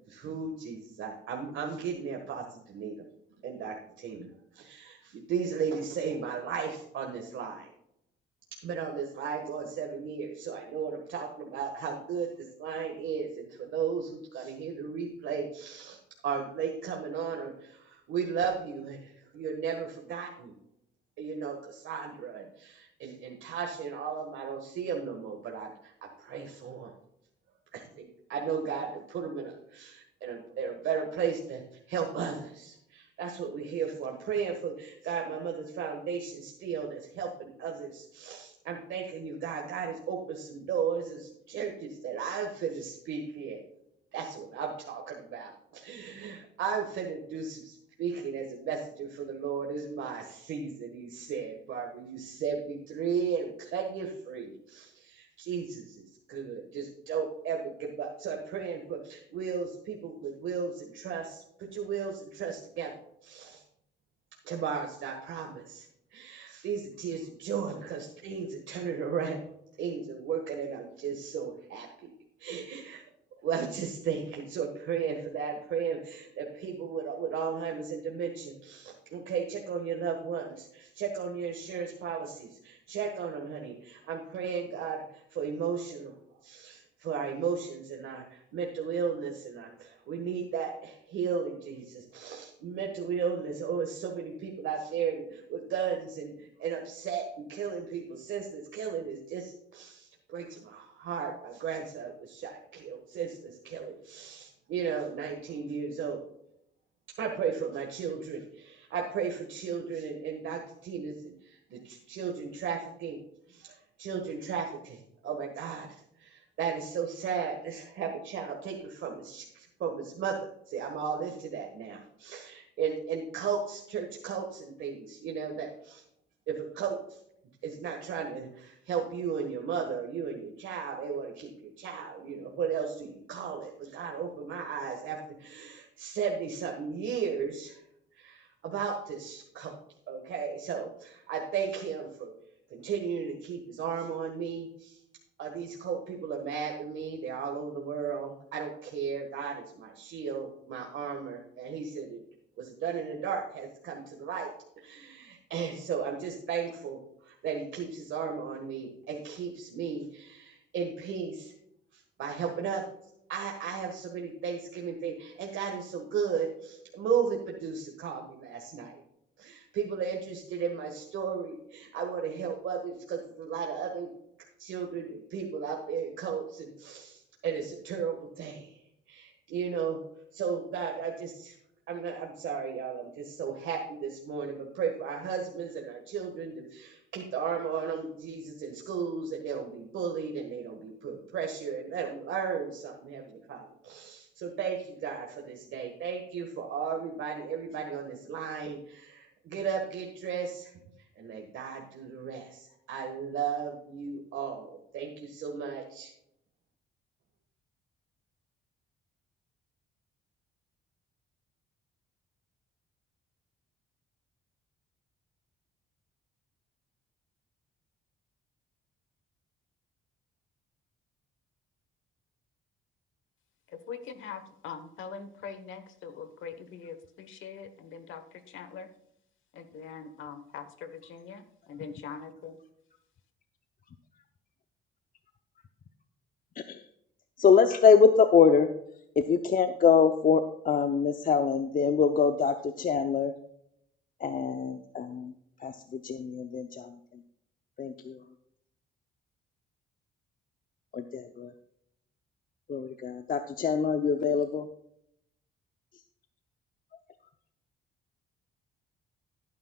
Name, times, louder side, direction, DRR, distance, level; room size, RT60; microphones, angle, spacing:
voice 1, 0.1-2.9 3.4-4.3 4.5-7.7 8.5-20.5 21.2-26.9 27.7-31.6 31.9-43.6 44.1-62.9 63.2-63.6 64.4-69.4 69.8-72.1 72.4-73.0 73.4-86.1 86.4-106.3 107.2-113.2 113.5-126.0 126.5-127.2 127.6-137.8 138.2-139.8 140.1-142.3 142.7-145.0 145.4-152.2 152.6-161.5 161.9-162.9 163.3-169.0 169.4-174.1 174.6-178.8 179.1-180.0 180.3-181.5 181.9-200.7 201.2-206.1, right 6 dB, 75° right, 1 dB, 1.6 m, -35 dB
voice 2, 223.7-228.9 229.5-232.6, left 6 dB, 80° left, 10 dB, 1.2 m, -43 dB
voice 3, 237.4-238.7 239.2-243.3 244.2-245.3 245.6-246.9 247.8-248.2 250.9-251.5 252.7-254.7, left 6 dB, 45° left, 8 dB, 0.7 m, -24 dB
15.5 x 9.5 x 2.3 m, 0.74 s
cardioid pair, 90°, 20 cm